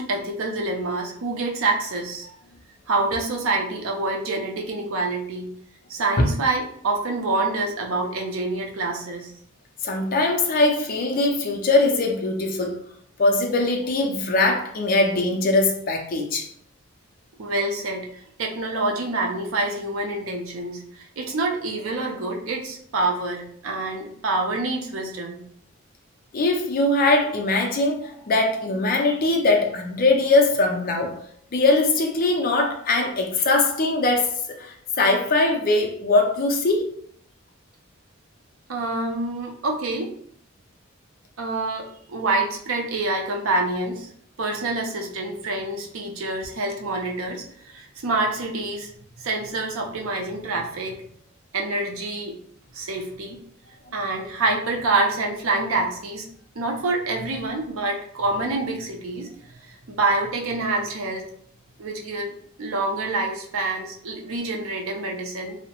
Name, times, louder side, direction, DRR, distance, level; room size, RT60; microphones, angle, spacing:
voice 1, 0.0-2.3 2.9-5.5 5.9-9.3 17.4-25.4 38.7-40.1 41.4-44.1 44.4-48.9 49.2-51.0 51.5-52.3 52.7-53.4 53.9-56.3 56.5-61.2 61.8-62.3 62.6-65.6, right 2 dB, 75° right, 1 dB, 0.6 m, -27 dB
voice 2, 9.8-12.8 13.2-16.5 26.3-31.2 31.5-34.3 34.6-36.9, left 2 dB, 45° left, 1 dB, 0.5 m, -21 dB
2.7 x 2.0 x 2.8 m, 0.64 s
head